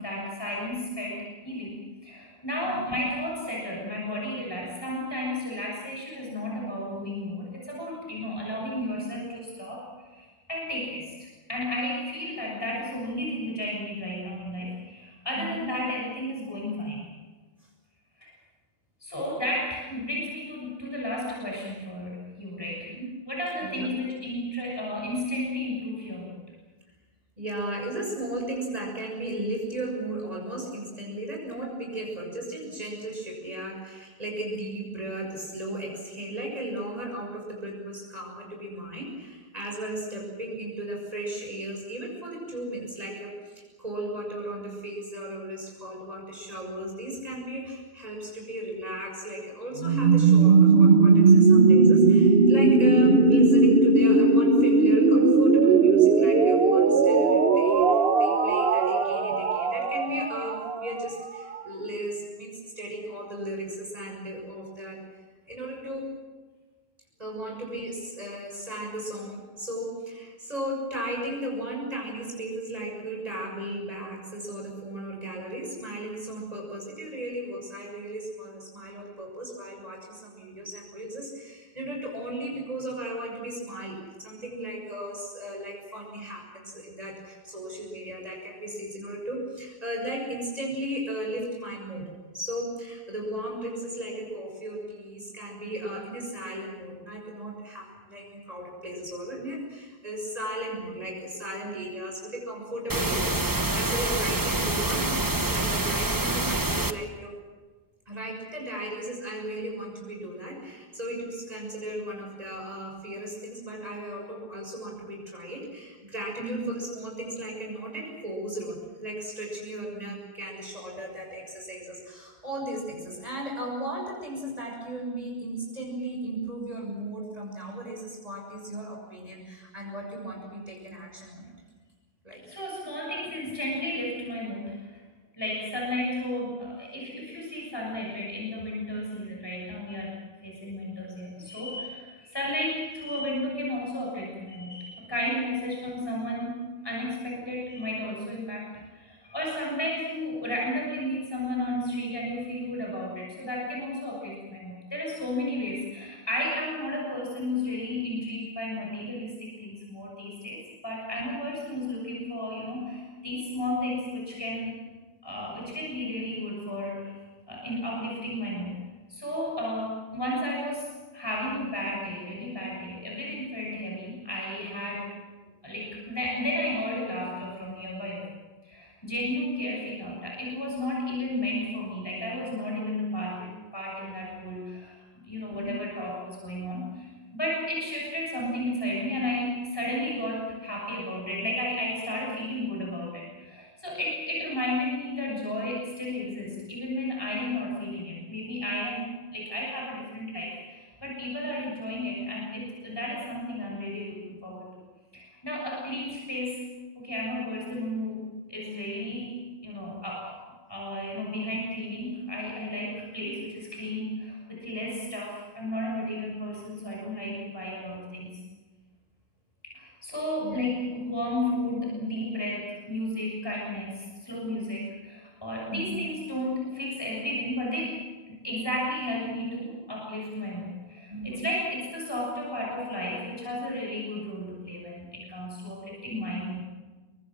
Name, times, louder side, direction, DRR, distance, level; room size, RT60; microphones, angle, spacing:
voice 1, 0.0-1.7 2.0-17.1 18.2-18.3 19.0-22.9 23.3-26.4 116.4-116.7 132.4-135.0 135.3-164.7 165.2-167.1 167.5-168.8 169.1-170.9 171.1-175.1 175.6-178.3 178.6-187.1 187.3-204.6 205.1-206.6 206.9-208.2 208.5-210.4 210.7-218.4 219.6-236.6, left 1 dB, 25° left, -3 dB, 6.8 m, -33 dB
voice 2, 15.3-15.6 22.9-23.1 23.6-23.9 27.4-65.0 65.5-66.1 67.2-92.0 92.3-107.4 108.1-131.5 132.2-132.4 145.1-145.3 161.1-161.4 175.4-175.5 185.5-185.8 213.2-213.3 220.4-220.7 225.7-226.0 231.1-231.5, right 1 dB, 40° right, -2 dB, 6.9 m, -36 dB
sound 1, 49.8-61.6, right 4 dB, 70° right, 1.4 m, -18 dB
Surround Test - Pink Noise, 102.9-106.9, right 2 dB, 20° right, 1.1 m, -26 dB
29.5 x 24.5 x 6.5 m, 1.3 s
omnidirectional pair, 1.0 m